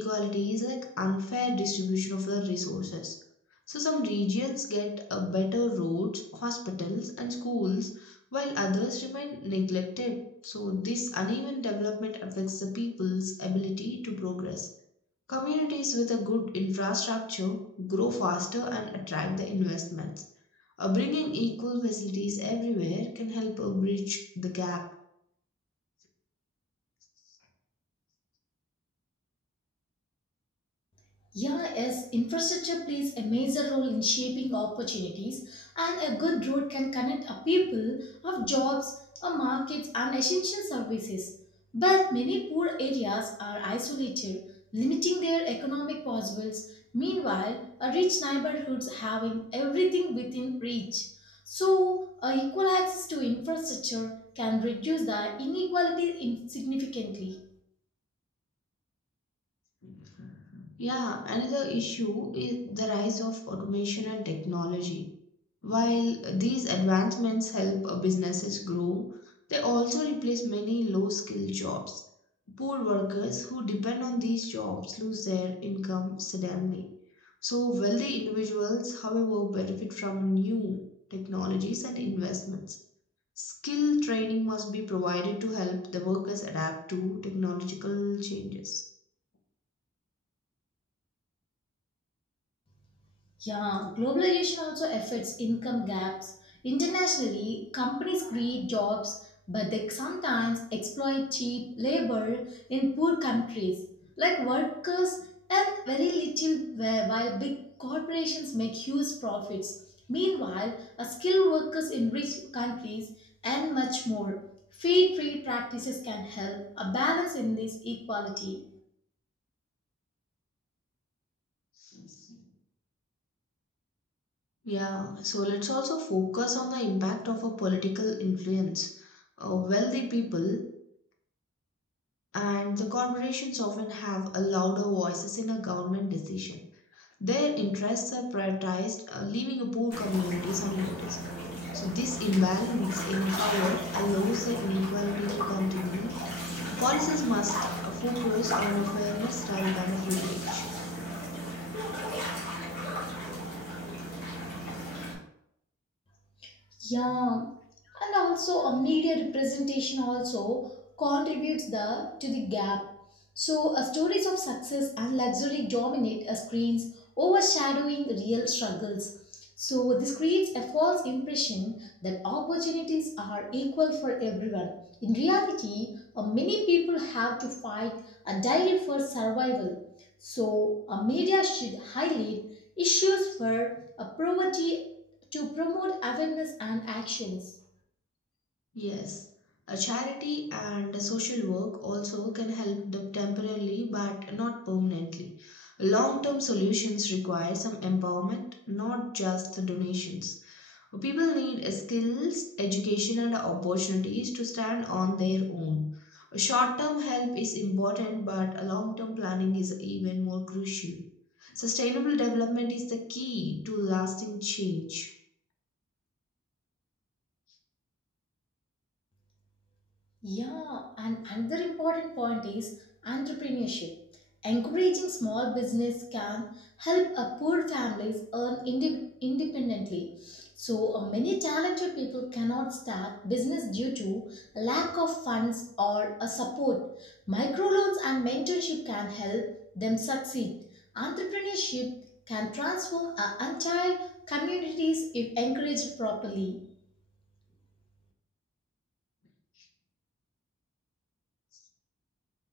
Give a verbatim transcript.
Inequality is like unfair distribution of the resources. So some regions get uh, better roads, hospitals, and schools, while others remain neglected. So this uneven development affects the people's ability to progress. Communities with a good infrastructure grow faster and attract the investments. Uh, bringing equal facilities everywhere can help uh, bridge the gap. Yeah, yes, infrastructure plays a major role in shaping opportunities, and a good road can connect a people of jobs, a markets, and essential services. But many poor areas are isolated, limiting their economic possibles. Meanwhile, a rich neighborhoods having everything within reach. So, a equal access to infrastructure can reduce the inequality in- significantly. Yeah, another issue is the rise of automation and technology. While these advancements help uh, businesses grow, they also replace many low skilled jobs. Poor workers who depend on these jobs lose their income suddenly. So, wealthy individuals, however, benefit from new technologies and investments. Skill training must be provided to help the workers adapt to technological changes. Yeah, globalization also affects income gaps. Internationally, companies create jobs, but they sometimes exploit cheap labor in poor countries. Like workers earn very little where- while big corporations make huge profits. Meanwhile, a skilled workers in rich countries earn much more. Fair trade practices can help a balance in this equality. Yeah, so let's also focus on the impact of a political influence. Uh, wealthy people and the corporations often have a louder voices in a government decision. Their interests are prioritized, uh, leaving a poor communities unnoticed. So this imbalance in power allows the inequality to continue. Policies must uh, focus on a fairness rather than a privilege. Yeah, and also a media representation also contributes the to the gap. So, uh, stories of success and luxury dominate uh, screens, overshadowing real struggles. So, this creates a false impression that opportunities are equal for everyone. In reality, uh, many people have to fight a daily for survival. So, uh, media should highlight issues for uh, poverty to promote awareness and actions. Yes, a charity and a social work also can help them temporarily but not permanently. Long term solutions require some empowerment, not just donations. People need skills, education, and opportunities to stand on their own. Short term help is important, but long term planning is even more crucial. Sustainable development is the key to lasting change. Yeah, and another important point is entrepreneurship. Encouraging small business can help a poor families earn inde- independently. So uh, many talented people cannot start business due to lack of funds or a support. Microloans and mentorship can help them succeed. Entrepreneurship can transform our entire communities if encouraged properly.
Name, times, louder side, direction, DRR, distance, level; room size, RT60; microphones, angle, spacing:
voice 1, 0.0-3.2 3.7-14.7 15.3-20.1 20.8-24.9 59.8-65.1 65.6-69.0 69.5-72.0 72.6-76.9 77.4-80.8 81.1-82.8 83.4-88.8 121.9-122.1 124.6-129.1 129.4-130.6 132.3-136.6 137.0-141.2 141.7-146.2 146.7-147.5 147.8-150.7 188.7-189.2 189.7-211.0 211.4-215.1, left 2 dB, 75° left, 4 dB, 0.6 m, -30 dB
voice 2, 31.3-41.3 41.7-44.4 44.7-51.9 52.2-54.1 54.4-57.3 93.4-96.3 96.6-99.2 99.5-103.7 104.2-105.1 105.5-107.5 107.8-109.7 110.1-113.1 113.4-114.3 114.8-118.6 156.4-156.5 156.8-157.5 157.9-160.6 161.0-162.8 163.4-166.8 167.2-174.7 175.0-175.9 176.1-179.7 180.2-182.4 182.8-183.7 184.0-184.8 185.3-187.4 220.2-222.7 223.0-223.9 224.4-239.4 239.7-240.5 240.9-241.9 242.3-246.6, left 1 dB, 25° left, 0 dB, 0.5 m, -29 dB
sound 1, 139.9-155.1, equal, 45° left, 1.3 m, -35 dB
4.0 x 2.6 x 3.8 m, 0.73 s
head